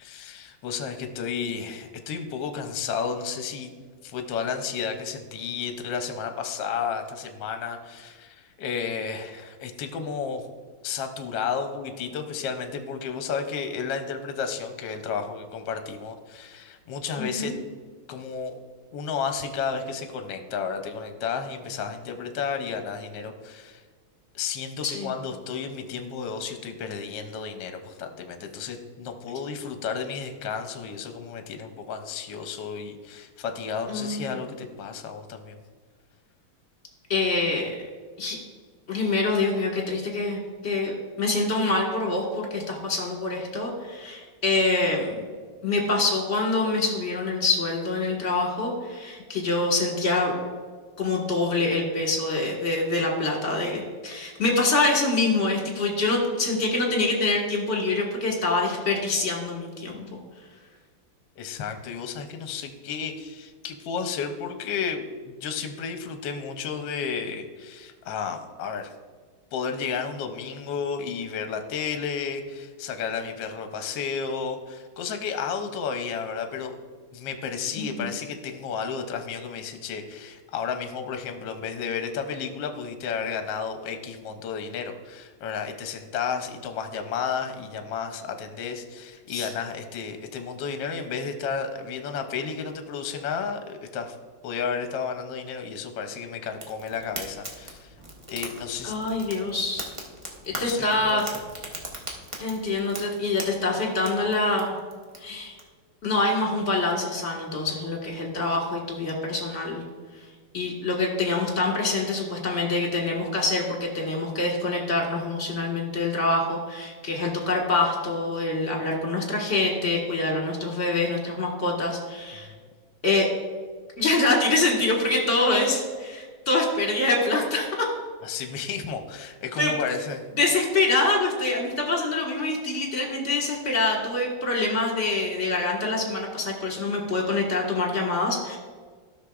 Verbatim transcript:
Vos sabés que estoy, estoy un poco cansado, no sé si fue toda la ansiedad que sentí entre la semana pasada, esta semana. Eh, estoy como saturado un poquitito, especialmente porque vos sabés que en la interpretación, que es el trabajo que compartimos, muchas veces Ujú. como uno hace cada vez que se conecta, ¿verdad? Te conectas y empezás a interpretar y ganas dinero. Siento que Sí, cuando estoy en mi tiempo de ocio estoy perdiendo dinero constantemente, entonces no puedo disfrutar de mis descansos y eso como me tiene un poco ansioso y fatigado. No sé si es algo que te mm, pasa a vos también. eh, y primero, Dios mío, qué triste que, que me siento mal por vos porque estás pasando por esto. Eh, me pasó cuando me subieron el sueldo en el trabajo, que yo sentía como doble el peso de, de- de la plata. De... Me pasaba eso mismo, es tipo, yo no- sentía que no tenía que tener tiempo libre porque estaba desperdiciando mi tiempo. Exacto, y vos sabes que no sé qué, qué puedo hacer porque yo siempre disfruté mucho de, ah, a ver, poder llegar un domingo y ver la tele, sacar a mi perro a paseo, cosa que hago todavía, ¿verdad? Pero me persigue, Ujú. parece que tengo algo detrás mío que me dice, che, ahora mismo, por ejemplo, en vez de ver esta película, pudiste haber ganado X monto de dinero, ¿verdad? Y te sentás y tomás llamadas y llamás, atendés y ganas este, este monto de dinero y en vez de estar viendo una peli que no te produce nada, estás, podría haber estado ganando dinero y eso parece que me carcome la cabeza. Eh, no sé, si- Ay, Dios. no Te sé qué puedo hacer. está, entiendo, te- y ya te está afectando la... No hay más un balance sano entonces en lo que es el trabajo y tu vida personal. Y lo que teníamos tan presente supuestamente que tenemos que hacer porque tenemos que desconectarnos emocionalmente del trabajo, que es el tocar pasto, el hablar con nuestra gente, cuidar a nuestros bebés, nuestras mascotas, eh, ya nada tiene sentido porque todo es, todo es pérdida de plata. Así mismo, es como Pero parece. desesperada, pues, estoy, a mí está pasando lo mismo y estoy literalmente desesperada. Tuve problemas de, de garganta la semana pasada y por eso no me pude conectar a tomar llamadas.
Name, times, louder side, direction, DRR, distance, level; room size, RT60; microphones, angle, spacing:
voice 1, 0.0-3.7 4.0-10.5 10.8-17.5 18.1-18.6 18.9-23.8 24.3-35.6 61.4-68.9 69.5-76.8 77.1-94.2 94.4-97.9 98.3-98.9 100.5-101.2 128.2-130.3, left 6 dB, 70° left, 6 dB, 1.3 m, -32 dB
voice 2, 17.2-17.5 24.8-25.1 33.9-34.4 37.1-37.8 38.2-38.4 38.9-40.9 41.2-45.2 45.6-50.3 51.0-60.2 77.8-78.1 89.3-89.5 98.8-99.8 100.4-101.2 102.4-104.8 105.2-105.5 106.0-109.8 110.5-122.5 123.0-123.3 124.0-127.9 129.6-129.7 130.4-138.6, left 3 dB, 40° left, -1 dB, 1.6 m, -25 dB
Fire, 96.6-105.6, right 1 dB, 40° right, 0.4 m, -40 dB
13.0 x 6.3 x 2.3 m, 1.6 s
omnidirectional pair, 2.2 m